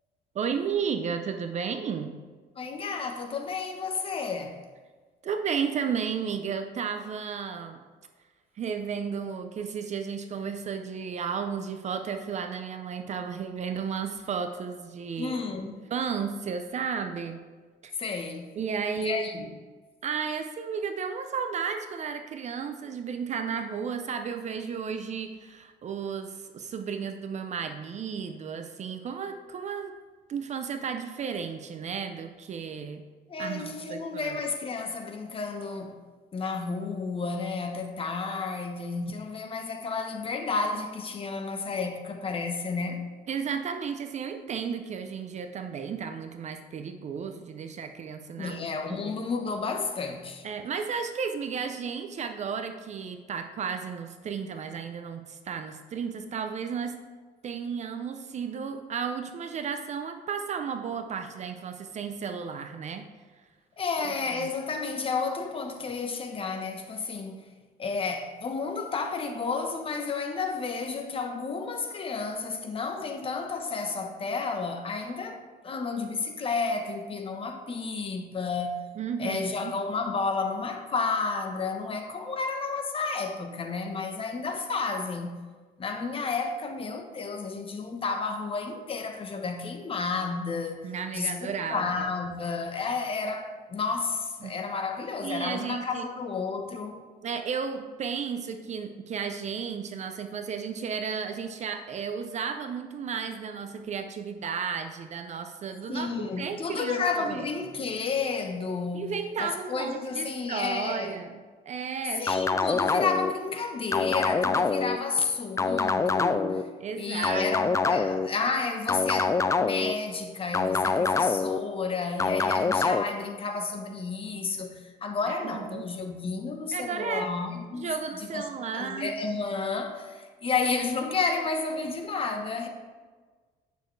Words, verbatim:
Oi, amiga, tudo bem? Oi, gata, tô bem, e você? Tô bem também, amiga. Eu tava revendo que esses dias a gente conversou de álbuns de foto. Eu fui lá na minha mãe, tava revendo umas fotos de Hum, infância, sabe? sei. E E aí, aí? ai, assim, amiga, deu uma saudade quando eu era criança de brincar na rua, sabe? Eu vejo hoje os sobrinhos do meu marido, assim, como a, como a infância tá diferente, né, do que a É, a gente nossa. não vê mais criança brincando na rua, né, até tarde. A gente não vê mais aquela liberdade que tinha na nossa época, parece, né? Exatamente, assim, eu entendo que hoje em dia também tá muito mais perigoso de deixar a criança na Sim, rua. é, o mundo mudou bastante. É, mas eu acho que é isso, Miguel, a gente agora que tá quase nos trinta, mas ainda não está nos trinta, talvez nós tenhamos sido a última geração a passar uma boa parte da infância sem celular, né? É, exatamente, é outro ponto que eu ia chegar, né? Tipo assim, é, o mundo tá perigoso, mas eu ainda vejo que algumas crianças que não têm tanto acesso à tela ainda andam de bicicleta, empinam uma pipa, é, Uhum. jogam uma bola numa quadra, não é como era na nossa época, né? Mas ainda fazem. Na minha época, meu Deus, a gente juntava a rua inteira para jogar queimada, Na amiga adorava. disputava, é, era, nossa, era maravilhoso, Sim, a era um na casa gente. do outro. É, eu penso que, que a gente, nossa infância, a gente era, a gente é, usava muito mais da nossa criatividade, da nossa, do nosso Sim, ser tudo criança virava mesmo. brinquedo, as Inventava um coisas monte de assim, é, história. É, sim, tudo virava brincadeira, tudo virava assunto. E era, exato. ah, você era médica, e você era professora, e aí a gente ia lá e brincava sobre isso. Agora não, tem um joguinho no Agora é celular jogo do de você celular. fazer, aham, e aí eles não querem mais saber de nada.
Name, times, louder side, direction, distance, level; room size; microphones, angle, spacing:
voice 1, 0.3-2.2 5.2-7.8 8.6-15.4 15.9-17.4 17.8-17.9 18.6-19.5 20.0-29.9 30.3-33.0 33.4-34.4 43.3-48.6 48.9-49.1 50.4-57.0 57.4-63.1 64.0-64.1 64.4-64.5 79.0-79.7 90.8-91.9 94.4-94.5 95.2-96.1 97.2-106.1 106.4-107.5 108.9-111.3 111.7-112.2 116.8-118.0 125.4-125.9 126.7-127.3 127.7-129.1, right 6 dB, 45° right, 0.6 m, -33 dB
voice 2, 2.6-4.6 15.2-15.8 18.0-18.5 19.0-19.5 33.3-36.0 36.3-43.1 48.4-50.4 63.8-67.4 67.8-78.8 79.2-85.4 85.8-90.9 91.1-97.0 105.9-111.2 112.2-116.6 117.0-127.9 128.3-128.4 128.7-132.7, left 4 dB, 35° left, 1.0 m, -31 dB
sound 1, 112.3-113.3 113.9-115.0 115.6-116.6 117.2-118.3 118.9-119.9 120.5-121.6 122.2-123.0, left 4 dB, 20° left, 0.3 m, -25 dB
9.1 x 6.4 x 3.3 m
cardioid pair, 110°, 17 cm